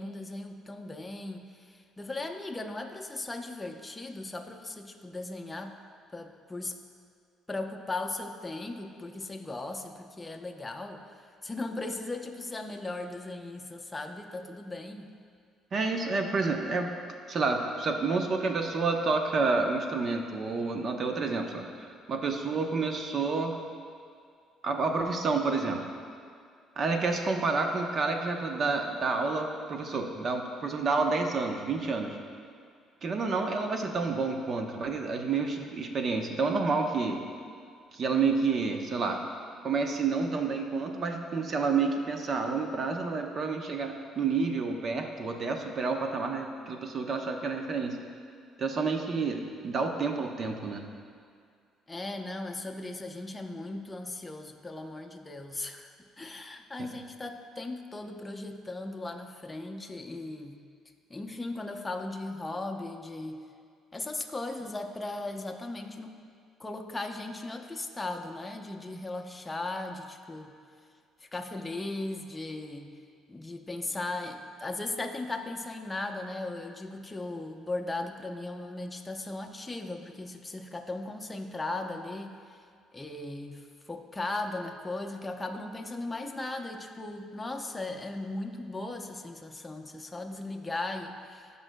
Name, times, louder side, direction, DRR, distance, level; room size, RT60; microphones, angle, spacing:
voice 1, 0.0-5.8 6.1-6.8 7.5-15.1 51.9-60.6 61.1-63.4 63.9-66.2 66.6-70.5 71.2-72.9 73.3-82.6 82.9-91.5, left 2 dB, 15° left, 3 dB, 0.6 m, -37 dB
voice 2, 15.7-16.9 17.3-23.5 24.6-25.8 26.8-32.2 33.0-37.2 37.9-39.2 39.6-48.0 48.6-50.8, right 4 dB, 50° right, 4 dB, 0.8 m, -29 dB
15.5 x 5.4 x 2.2 m, 2.2 s
cardioid pair, 85°, 0 cm